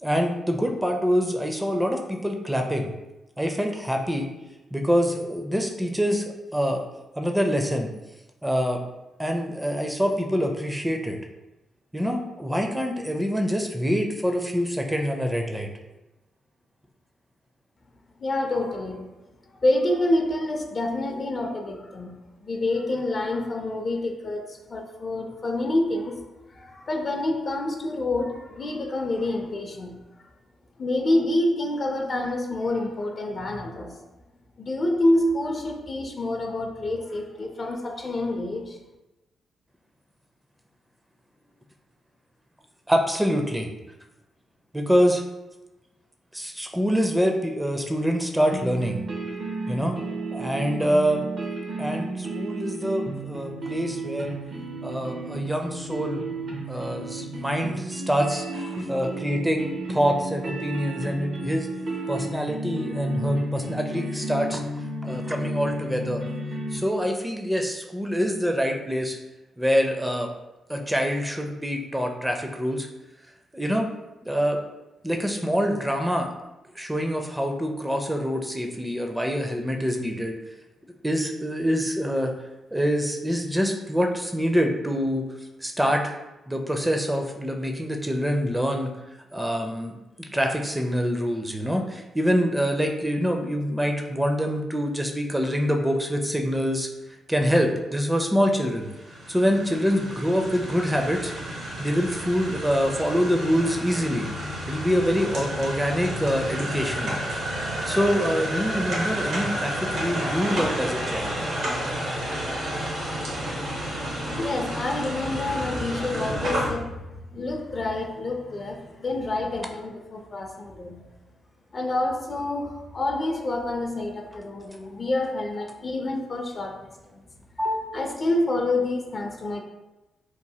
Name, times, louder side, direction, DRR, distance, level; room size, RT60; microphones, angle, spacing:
voice 1, 0.0-2.9 3.4-4.3 4.7-6.8 7.2-7.9 8.4-8.8 9.2-11.2 11.9-15.7 42.9-43.7 44.7-45.2 46.3-49.0 49.7-50.0 50.3-51.2 51.8-54.3 54.8-56.2 56.7-61.7 62.1-64.6 65.0-66.2 66.7-69.2 69.6-70.3 70.7-72.9 73.5-73.9 74.2-74.6 75.0-76.3 76.8-80.4 81.0-82.3 82.7-85.3 85.6-86.1 86.5-88.9 89.3-96.9 97.3-98.9 99.3-101.3 101.8-107.1 107.8-111.4 127.6-128.0, equal, 10° right, 3 dB, 0.4 m, -25 dB
voice 2, 18.2-19.1 19.6-22.1 22.4-26.2 26.5-30.0 30.8-34.1 34.6-38.8 114.3-117.1 117.3-121.0 121.7-127.3 127.9-129.6, left 1 dB, 50° left, 3 dB, 0.5 m, -27 dB
sound 1, 48.5-66.8, right 2 dB, 55° right, 0.6 m, -33 dB
sound 2, 98.7-116.7, right 1 dB, 75° right, 0.9 m, -31 dB
3.0 x 2.1 x 2.8 m, 1.0 s
supercardioid pair, 50°, 0 cm